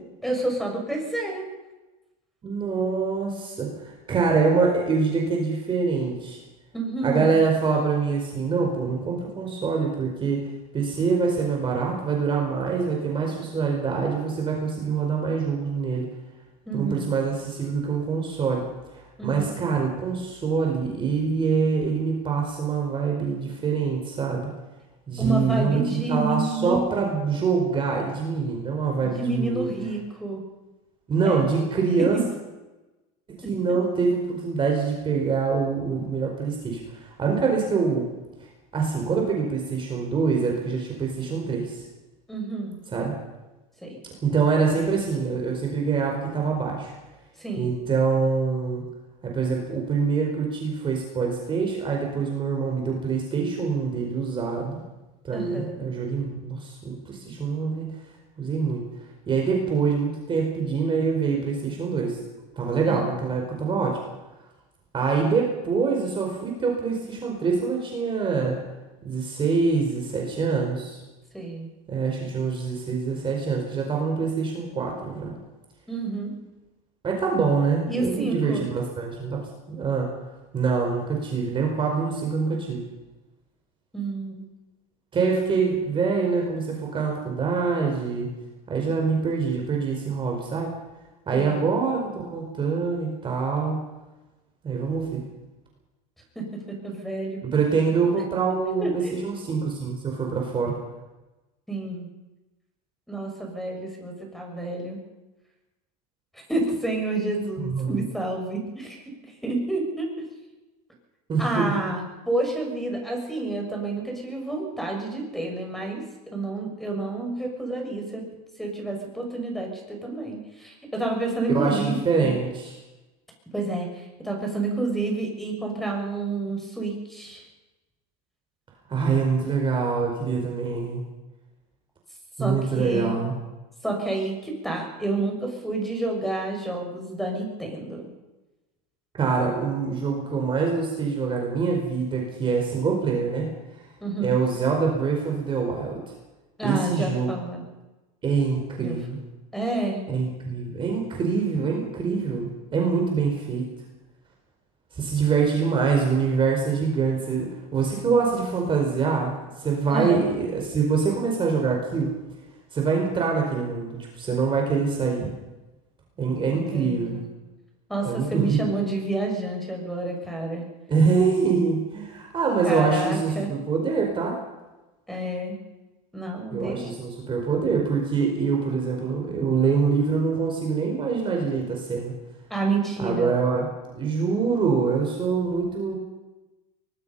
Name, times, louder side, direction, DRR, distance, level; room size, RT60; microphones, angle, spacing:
voice 1, 0.2-1.5 6.7-7.3 16.7-17.1 19.2-19.5 25.2-26.8 29.0-30.4 31.2-31.5 32.0-32.2 33.4-33.5 42.3-42.8 43.8-44.0 47.4-47.7 55.3-55.8 62.9-63.1 71.3-71.7 75.9-76.3 77.9-78.6 83.9-84.5 91.3-91.6 96.3-97.4 98.8-99.2 101.7-102.1 103.1-105.0 106.5-110.3 111.4-118.2 118.6-122.4 123.5-127.4 132.4-133.2 133.8-138.1 144.0-144.4 146.6-147.6 148.8-149.0 149.5-150.0 159.9-160.2 166.5-167.2 167.9-170.6 172.6-173.5 175.1-175.6 176.1-176.9 182.5-183.3, right 2 dB, ahead, 1 dB, 6.4 m, -29 dB
voice 2, 2.4-6.4 7.0-10.5 10.7-16.1 16.7-18.7 18.9-24.5 25.1-29.7 31.1-32.2 33.3-38.1 38.4-38.5 38.7-41.8 42.9-43.2 44.2-46.9 47.5-48.8 49.2-54.8 55.2-58.0 58.4-58.9 59.3-62.2 62.6-64.0 64.9-68.6 69.0-71.0 71.9-75.3 77.0-79.4 79.7-80.1 80.5-82.8 85.1-88.3 88.7-90.8 91.3-93.8 94.6-95.2 97.4-100.8 107.6-108.0 111.3-111.7 121.5-122.8 128.9-131.0 132.4-133.3 139.2-143.5 144.2-146.0 146.6-147.3 148.2-149.2 150.1-153.6 154.9-162.1 162.7-165.3 166.2-167.2 168.0-168.6 170.9-174.3 176.5-182.1 183.0-183.7 183.9-186.0, right 5 dB, 25° right, 0 dB, 4.7 m, -25 dB
24.0 x 20.0 x 5.6 m, 1.1 s
supercardioid pair, 130°, 19 cm